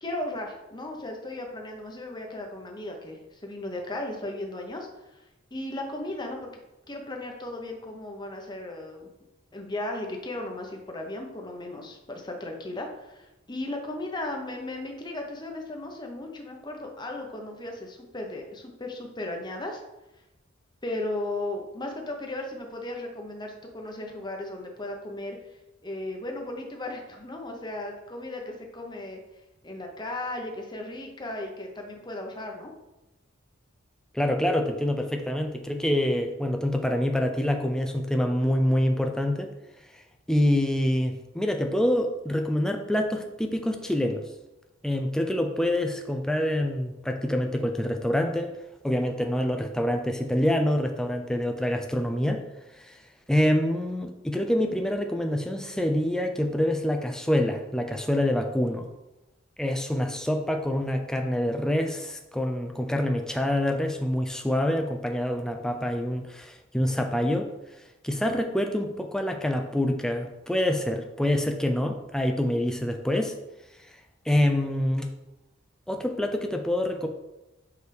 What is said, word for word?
quiero ahorrar, ¿no? O sea, estoy planeando, más bien me voy a quedar con una amiga que se vino de acá y está viviendo años. Y la comida, ¿no? Porque quiero planear todo bien, cómo van a ser uh, el viaje, que quiero nomás ir por avión, por lo menos para estar tranquila. Y la comida me, me, me intriga, te soy honesta, no sé mucho, me acuerdo algo cuando fui hace súper, de- súper, súper añadas, pero más que todo quería ver si me podías recomendar, si tú conoces lugares donde pueda comer, eh, bueno, bonito y barato, ¿no? O sea, comida que se come en la calle, que sea rica y que también pueda ahorrar, ¿no? Claro, claro, te entiendo perfectamente. Creo que, bueno, tanto para mí y para ti la comida es un tema muy, muy importante. Y mira, te puedo recomendar platos típicos chilenos. Em, creo que lo puedes comprar en prácticamente cualquier restaurante. Obviamente no en los restaurantes italianos, restaurantes de otra gastronomía. Em, y creo que mi primera recomendación sería que pruebes la cazuela, la cazuela de vacuno. Es una sopa con una carne de res, con, con carne mechada de res, muy suave, acompañada de una papa y un, y un zapallo. Quizás recuerde un poco a la calapurca. Puede ser, puede ser que no. Ahí tú me dices después. Em, otro plato que te puedo recomendar.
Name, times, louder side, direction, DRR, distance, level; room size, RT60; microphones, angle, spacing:
voice 1, 0.0-5.2 5.5-6.5 6.9-9.1 9.5-19.8 20.8-25.4 25.8-29.2 29.6-32.7, left 1 dB, 20° left, 2 dB, 1.0 m, -36 dB
voice 2, 34.1-39.5 40.3-44.2 44.8-48.5 48.8-52.4 52.8-53.0 53.3-58.9 59.6-67.5 68.0-73.3 74.3-75.1 75.9-77.1, left 1 dB, 5° left, 4 dB, 0.4 m, -26 dB
6.7 x 4.7 x 3.4 m, 0.97 s
head